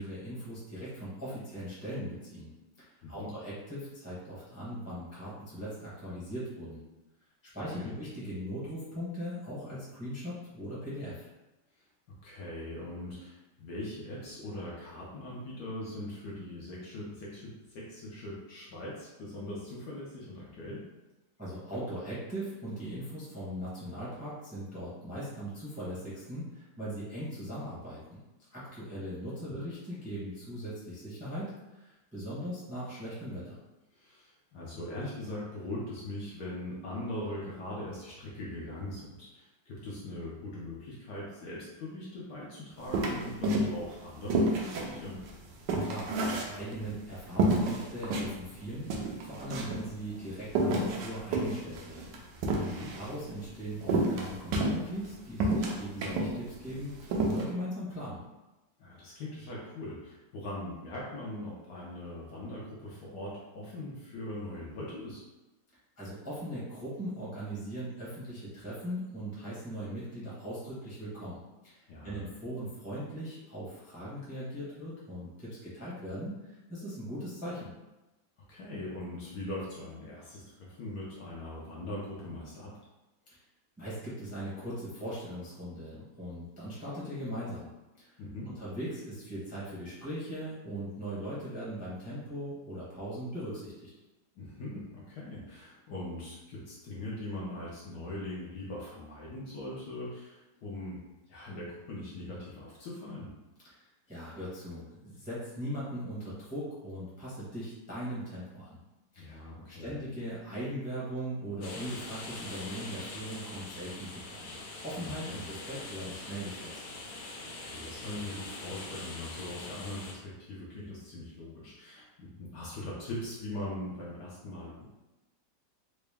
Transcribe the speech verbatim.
ihre Infos direkt von offiziellen Stellen beziehen. AutoActive zeigt oft an, wann Karten zuletzt aktualisiert wurden. Speichere wichtige Notrufpunkte auch als Screenshot oder P D F. Okay, und welche Apps oder Kartenanbieter sind für die sächsische, sächsische, sächsische Schweiz besonders zuverlässig und aktuell? Also AutoActive und die Infos vom Nationalpark sind dort meist am zuverlässigsten, weil sie eng zusammenarbeiten. Aktuelle Nutzerberichte geben zusätzlich Sicherheit, besonders nach schlechtem Wetter. Also ehrlich gesagt beruhigt es mich, wenn andere gerade erst die Strecke gegangen sind. Gibt es eine gute Möglichkeit, Selbstberichte beizutragen und auch andere? Eigene Erfahrungsberichte helfen vielen, vor allem wenn sie direkt nach der Tour eingestellt werden. Daraus entstehen auch Communities, die sich gegenseitig Tipps geben oder gemeinsam planen. Ja, das klingt total cool. Woran merkt man, ob eine Wandergruppe vor Ort offen für neue Leute ist? Also offene Gruppen organisieren öffentliche Treffen und heißen neue Mitglieder ausdrücklich willkommen. Ja. Wenn in Foren freundlich auf Fragen reagiert wird und Tipps geteilt werden, ist es ein gutes Zeichen. Okay, und wie läuft so ein erstes Treffen mit einer Wandergruppe meist ab? Meist gibt es eine kurze Vorstellungsrunde und dann startet ihr gemeinsam. Mhm. Unterwegs ist viel Zeit für Gespräche und neue Leute werden beim Tempo oder Pausen berücksichtigt. Mhm, okay. Und gibt es Dinge, die man als Neuling lieber vermeiden sollte, um ja, in der Gruppe nicht negativ aufzufallen? Ja, hör zu. Setz niemanden unter Druck und passe dich deinem Tempo an. Ja, okay. Ständige Eigenwerbung oder ungefragtes Übernehmen der Führung kommt selten zu klein. Offenheit und Respekt werden schnell geschätzt. Das kann ich mir gut vorstellen. Also aus der anderen Perspektive klingt das ziemlich logisch. Hast du da Tipps, wie man beim ersten Mal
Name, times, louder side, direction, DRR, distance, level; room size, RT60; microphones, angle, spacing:
voice 1, 0.0-2.5 3.1-6.8 7.5-11.3 21.4-28.0 28.5-33.6 45.8-46.1 46.5-52.2 52.9-58.2 66.0-77.7 83.3-83.4 83.8-87.7 88.0-88.1 88.4-93.9 103.6-108.8 109.1-109.3 109.7-114.5 114.8-116.7, equal, 5° right, -9 dB, 0.7 m, -39 dB
voice 2, 12.2-20.8 29.5-29.6 33.9-45.2 52.5-53.0 58.8-65.2 71.9-72.2 78.5-82.7 88.2-88.5 94.3-101.0 101.3-103.3 109.2-110.0 115.0-115.4 117.6-124.8, left 1 dB, 65° left, -5 dB, 1.2 m, -41 dB
sound 1, 42.9-43.9 44.3-46.9 47.4-48.3 48.6-48.7 48.9-49.8 50.5-53.1 53.9-55.1 55.4-56.3 56.7-56.8 57.1-57.4, right 2 dB, 70° right, 1.1 m, -29 dB
sound 2, 111.6-120.1, left 2 dB, 90° left, 1.5 m, -43 dB
3.9 x 2.2 x 3.4 m, 1.0 s
omnidirectional pair, 2.2 m